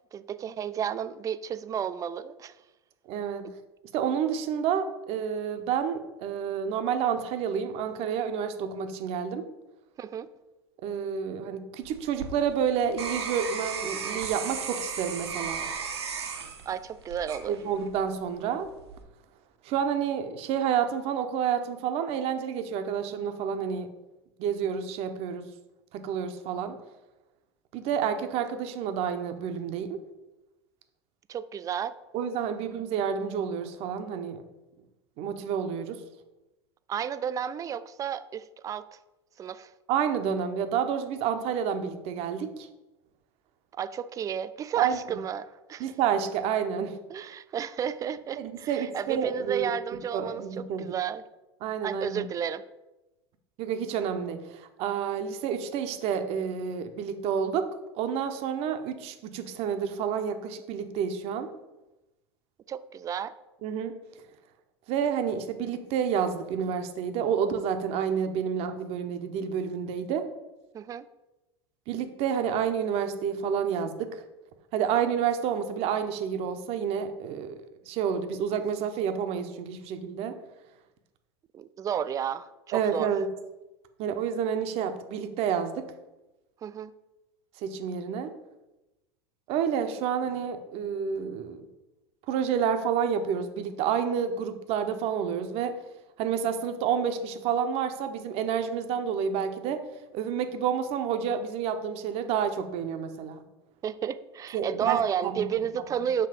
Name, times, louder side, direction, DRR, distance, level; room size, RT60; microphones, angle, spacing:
voice 1, 0.1-2.5 10.0-10.3 16.7-17.6 31.3-31.9 36.9-38.8 39.4-39.7 43.7-45.9 47.1-51.2 51.8-52.6 62.7-63.3 70.7-71.0 81.5-83.1 86.6-86.9 103.8-106.3, right 8 dB, 25° right, 14 dB, 0.3 m, -32 dB
voice 2, 3.1-3.5 3.9-9.5 10.8-15.6 17.5-18.7 19.6-23.9 24.4-25.4 25.9-26.8 27.7-30.0 32.1-34.4 35.2-36.0 39.9-42.7 44.8-45.0 45.8-47.0 48.4-49.7 50.1-50.9 51.6-52.2 53.6-61.5 63.6-63.9 64.9-70.3 71.9-74.2 74.7-77.6 77.9-80.3 82.7-83.3 84.0-85.9 87.6-88.3 89.5-91.6 92.3-95.8 96.2-99.8 100.1-103.4 104.5-105.4, right 7 dB, 45° right, 8 dB, 0.8 m, -29 dB
sound 1, 11.8-18.0 18.6-19.0, right 6 dB, 80° right, 0.9 m, -35 dB
6.7 x 3.2 x 5.1 m, 1.0 s
figure-of-eight pair, 80°, 14 cm